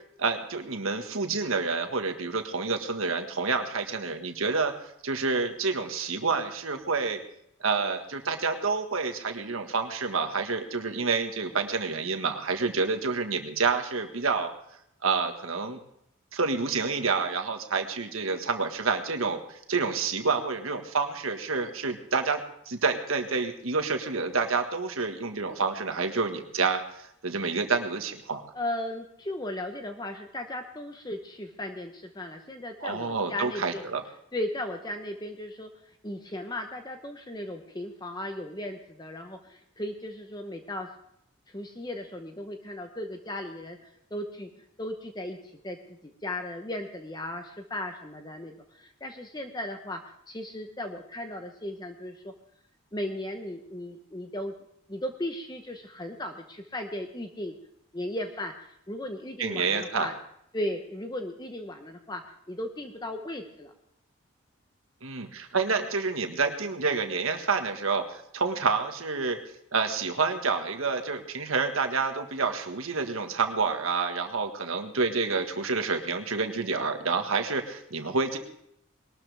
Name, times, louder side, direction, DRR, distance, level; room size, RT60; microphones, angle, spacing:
voice 1, 0.2-4.7 5.0-7.2 7.6-14.5 15.0-15.8 16.3-28.4 32.8-34.0 59.4-60.1 65.0-69.4 69.7-78.4, right 4 dB, 85° right, 6 dB, 1.6 m, -28 dB
voice 2, 28.5-33.8 34.3-35.7 36.0-40.9 41.5-44.5 44.8-45.4 45.6-50.0 50.3-52.3 52.9-54.5 54.9-57.5 57.9-60.1 60.5-62.2 62.5-63.7, left 1 dB, 20° left, 5 dB, 0.9 m, -36 dB
21.0 x 12.5 x 3.5 m, 0.74 s
head